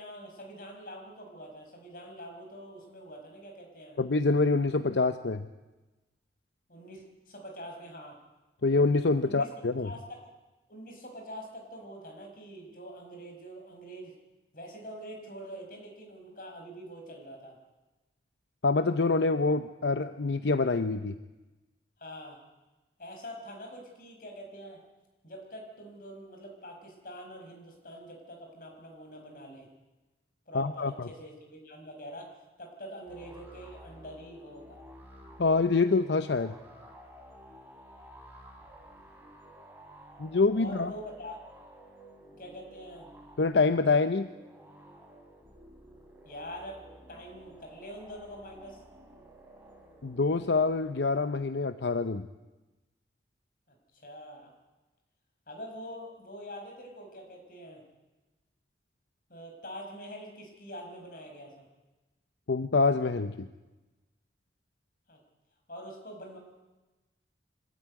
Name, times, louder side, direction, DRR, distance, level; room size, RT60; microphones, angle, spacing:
voice 1, 0.0-4.0 6.7-8.2 9.2-9.5 9.8-10.3 10.7-14.1 14.5-17.6 22.0-22.4 23.0-24.8 25.2-29.7 30.5-32.3 32.6-34.8 40.5-41.4 42.4-43.1 46.2-48.8 53.9-54.5 55.5-57.8 59.3-61.7 65.1-65.2 65.7-66.4, equal, 50° left, 2 dB, 5.2 m, -45 dB
voice 2, 4.0-5.5 8.6-9.9 18.6-21.2 30.5-31.1 35.4-36.5 40.2-40.9 43.4-44.3 50.0-52.3 62.5-63.5, left 3 dB, 80° left, 10 dB, 0.7 m, -26 dB
sound 1, 33.0-51.5, equal, 10° right, 3.7 m, -53 dB
24.5 x 13.5 x 9.5 m, 1.1 s
head